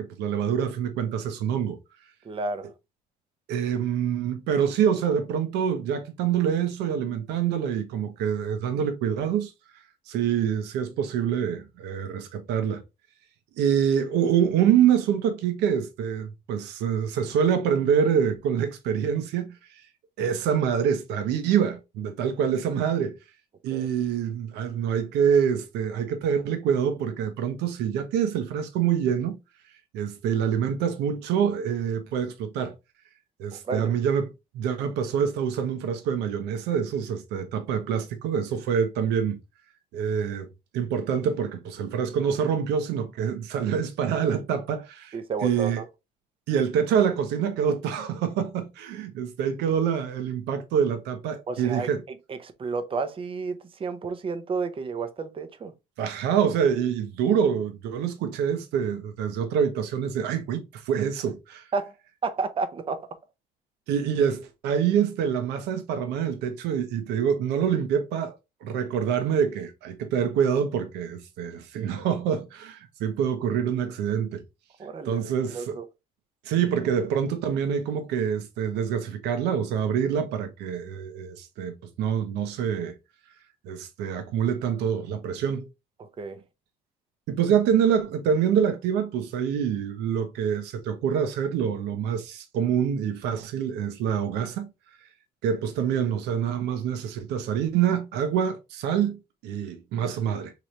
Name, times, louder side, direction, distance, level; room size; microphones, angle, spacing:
voice 1, 0.0-1.8 3.5-9.5 10.1-12.8 13.6-19.6 20.2-23.2 23.6-29.4 29.9-32.7 33.4-39.4 39.9-40.5 40.7-45.2 45.4-45.8 46.5-52.0 56.0-61.7 63.9-68.3 68.6-74.4 75.0-75.7 76.4-83.0 83.6-85.7 87.3-94.7 95.4-100.5, right 8 dB, 90° right, 0.9 m, -26 dB
voice 2, 2.2-2.7 23.7-23.9 33.5-33.9 45.1-45.9 51.5-51.9 52.3-55.7 61.7-62.0 62.2-63.2 74.8-75.8 86.0-86.4, right 4 dB, 30° right, 0.7 m, -31 dB
3.8 x 3.1 x 3.1 m
cardioid pair, 110°, 17 cm